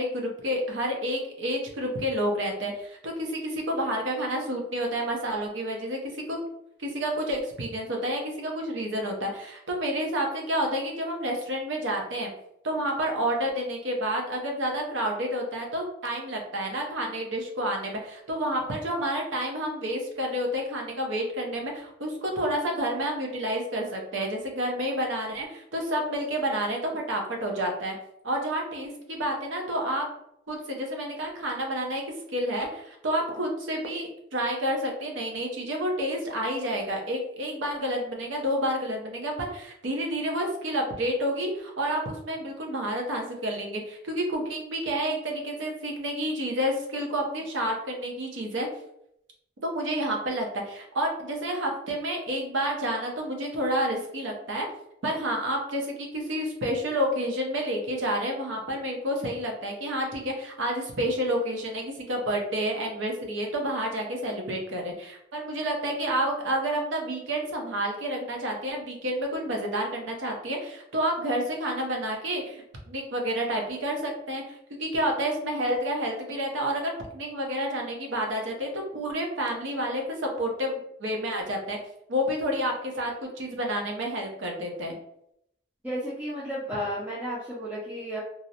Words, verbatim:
Group के हर एक age group के लोग रहते हैं, तो किसी किसी को बाहर का खाना सूट नहीं होता है मसालों की वजह से, किसी को किसी का कुछ एक्सपीरियंस होता है या किसी का कुछ रीजन होता है। तो मेरे हिसाब से क्या होता है कि जब हम रेस्टोरेंट में जाते हैं तो वहां पर ऑर्डर देने के बाद अगर ज्यादा क्राउडेड होता है तो टाइम लगता है ना खाने डिश को आने में, तो वहां पर जो हमारा टाइम हम वेस्ट कर रहे होते हैं खाने का वेट करने में, उसको थोड़ा सा घर में हम यूटिलाइज कर सकते हैं। जैसे घर में ही बना रहे हैं तो सब मिलके बना रहे हैं तो फटाफट हो जाता है। और जहाँ टेस्ट की बात है ना, तो आप खुद से, जैसे मैंने कहा खाना बनाना एक स्किल है, तो आप खुद से भी ट्राई कर सकते हैं नई नई चीजें, वो टेस्ट आ ही जाएगा। एक एक बार गलत बनेगा, दो बार गलत बनेगा, पर धीरे धीरे वो स्किल अपडेट होगी और आप उसमें बिल्कुल महारत हासिल कर लेंगे। क्योंकि कुकिंग भी क्या है, एक तरीके से सीखने की चीज है, स्किल को अपनी शार्प करने की चीज है। तो मुझे यहाँ पर लगता है, और जैसे हफ्ते में एक बार जाना तो मुझे थोड़ा रिस्की लगता है, पर हाँ आप जैसे कि किसी स्पेशल ओकेजन में लेके जा रहे हैं, वहां पर मेरे को सही लगता है कि हाँ ठीक है आज स्पेशल ओकेजन है, किसी का बर्थडे है, एनिवर्सरी है, तो बाहर जाके सेलिब्रेट करें। पर मुझे लगता है कि आप अगर अपना वीकेंड संभाल के रखना चाहती है, वीकेंड में कुछ मजेदार करना चाहती है, तो आप घर से खाना बना के पिकनिक वगैरह टाइप भी कर सकते हैं। क्योंकि क्या होता है इसमें हेल्थ का हेल्थ भी रहता है, और अगर पिकनिक वगैरह जाने की बात आ जाती है तो पूरे फैमिली वाले के सपोर्टिव वे में आ जाते हैं, वो भी थोड़ी आपके साथ कुछ चीज बनाने में हेल्प कर देते हैं। जैसे कि मतलब अ, मैंने आपसे बोला कि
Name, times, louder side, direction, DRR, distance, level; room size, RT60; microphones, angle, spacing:
voice 1, 0.0-6.0 6.3-6.4 6.8-12.3 12.6-27.9 28.2-30.1 30.5-32.0 32.3-48.7 49.6-54.7 55.0-81.8 82.1-84.9, equal, 90° right, 1 dB, 0.6 m, -29 dB
voice 2, 85.8-88.2, equal, 10° right, -9 dB, 0.4 m, -33 dB
2.4 x 2.0 x 2.7 m, 0.77 s
head